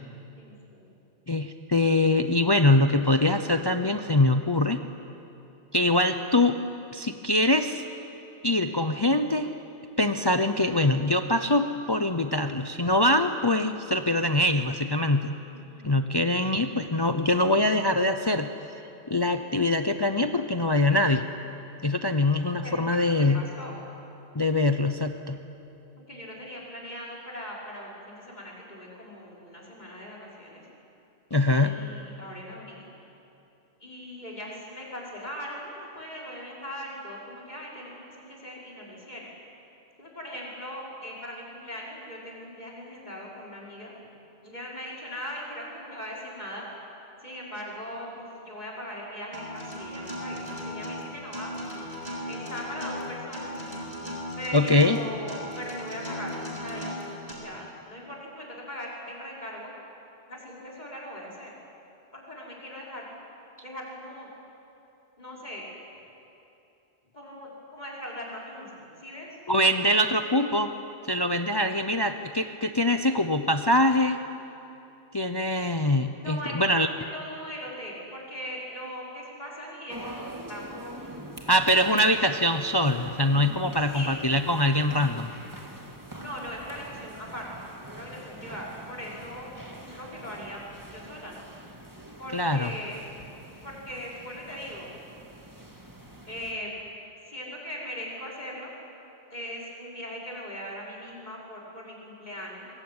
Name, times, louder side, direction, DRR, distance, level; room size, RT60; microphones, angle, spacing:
voice 1, 0.4-0.9 15.5-16.0 22.6-23.8 26.1-30.6 31.5-32.9 33.8-39.3 40.0-43.9 44.4-46.7 47.2-51.5 52.2-53.5 54.4-56.3 56.6-59.7 60.3-61.5 62.1-63.1 63.6-64.3 65.2-65.7 67.1-69.3 76.1-81.1 81.9-82.3 83.6-84.1 86.1-89.5 89.8-90.6 90.9-91.4 92.2-93.0 93.6-94.9 96.3-96.7 97.2-98.7 99.3-102.7, equal, 40° left, -4 dB, 5.9 m, -40 dB
voice 2, 1.3-4.8 5.7-6.6 6.9-7.8 8.4-9.5 10.0-15.3 15.8-18.5 19.1-21.3 21.8-23.4 24.3-25.4 31.3-31.8 54.5-55.0 69.5-70.7 71.1-74.2 75.1-76.9 81.5-85.3 92.3-92.7, left 1 dB, 25° left, 7 dB, 0.8 m, -23 dB
Acoustic guitar, 49.3-57.3, equal, 35° right, 7.0 m, -37 dB
sound 1, 79.9-96.5, right 1 dB, 15° right, 2.1 m, -44 dB
25.0 x 22.0 x 9.7 m, 2.9 s
omnidirectional pair, 1.1 m